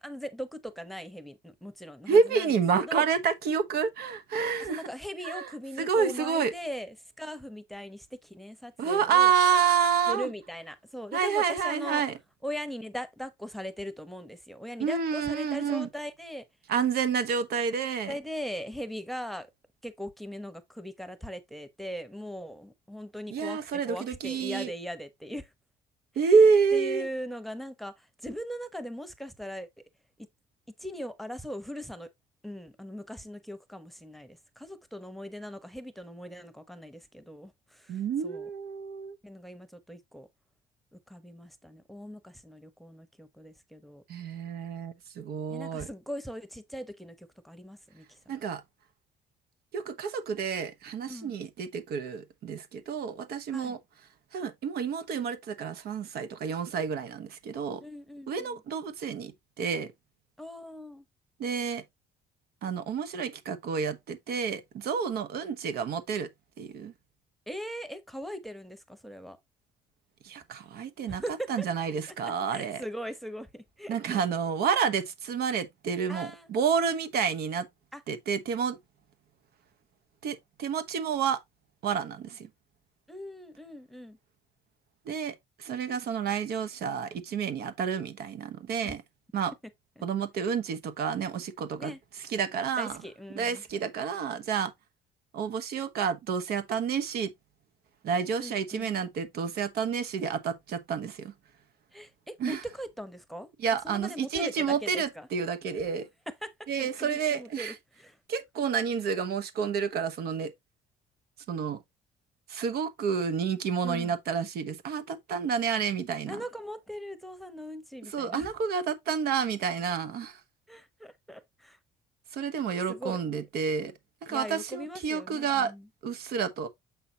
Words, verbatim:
あのぜ毒とかないヘビもちろんのはずなんヘビにですけ巻かど、れた記憶そうなんかヘビを首すにごこいうす巻ごいい。てスカーフみたいにして記念撮う影わをするあみたいな。そうでー。は多い分はい私ははいはのい。親にねだ抱っこされてると思うんですよ。親にうん抱っこされたうんう状ん。態で安全な状態それで。でヘビが結構大きめのが首から垂れてて、もう本当にい怖やー、くそてれド怖キドくて嫌でキ。嫌でっていうっえてー。いうのがなんか自分の中でもしかしたらい一二を争う古さの、うん、あの昔の記憶かもしれないです。家族との思い出なのかヘビとの思い出なのかわかんないですけど、うーん。そうっていうのが今ちょっと一個浮かびましたね。大昔の旅行の記憶ですけど。へー、すえ、なんかごい。すっごいそういうちっちゃい時の記憶とかありますミキさなんん。か、よく家族でう話ん。に出てくるんですけど、私はい。も多分もう妹生まれてたからさんさいとかよんさいぐらいなんですけうど、んうん上うん。野動物園に行って、あで、あの、面白い企画をやってて、象のうんちがモテるっていう。えー、え、乾いてるんですかそれは。いや、乾いてなかったんじゃないですか、あすれ。ごいすごい。なんかあの、藁で包まれてる、もう、あボールみたいになっーあ、てて、手も、手、手持ちもわ、藁なんですよ。うんうんうん。で、それがその来場者いち名に当たるみたいなので、まあ、子供ってうんちとかね、おしっことか好ね、きだか大好ら、き。う大好ん。きだから、じゃあ、応募しようか、どうせ当たんねえし、来場う者んういち名ん。なんてどうせ当たんねえしで当たっちゃったんですよ。え、持って帰ったんですかいや、そのあの、場で持一てるっ日てだ持けてるですっかていうだけで、で、そ一れ日持でてる。結構な人数が申し込んでるから、そのね、その、すごく人気う者にん。なったらしいです。あ、当たったんだね、あれ、みたいあな。の子持ってるゾウさんのうんちみたそう、いあな。の子が当たったんだ、みたいな。それでもす喜ごい。んでて、なんかいや、喜私の記びますよ憶ね。うがん。うっすらと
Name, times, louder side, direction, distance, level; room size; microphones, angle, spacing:
voice 1, 0.0-3.1 4.6-9.3 10.1-12.0 12.4-16.5 18.1-19.5 19.8-25.5 26.1-26.3 26.7-29.7 30.8-32.1 32.4-38.5 39.2-40.3 40.9-44.0 45.5-48.1 51.1-51.3 53.5-53.8 57.8-58.6 60.4-61.0 67.5-69.4 71.1-71.7 72.1-72.2 72.5-74.2 76.1-76.5 77.9-78.0 83.1-84.2 88.8-88.9 91.8-92.0 92.8-93.6 98.4-98.9 101.9-103.5 103.8-105.3 106.3-106.5 106.8-108.2 113.8-114.1 116.3-118.5 120.7-121.8 122.9-123.2 124.3-125.9, equal, ahead, 0.9 m, -40 dB
voice 2, 2.1-4.9 5.2-5.5 5.8-6.5 8.8-10.3 11.1-12.2 14.8-15.9 16.7-18.1 23.3-24.7 26.2-27.1 37.9-39.2 44.1-45.9 48.3-48.6 49.7-53.8 54.3-57.8 58.3-59.9 61.4-61.8 62.6-66.3 66.6-66.9 70.2-71.2 71.5-72.8 73.9-77.7 78.1-78.8 80.2-81.4 81.8-82.5 85.1-85.3 85.6-89.0 89.3-89.5 90.0-91.9 92.2-93.0 93.3-94.7 95.3-97.3 98.0-101.3 102.4-102.6 103.6-106.1 106.7-107.7 108.3-110.5 111.5-111.8 112.5-116.4 118.1-120.4 122.3-123.9 124.2-125.7 126.0-126.7, right 6 dB, 70° right, 1.1 m, -29 dB
7.2 x 5.6 x 2.8 m
cardioid pair, 110°, 17 cm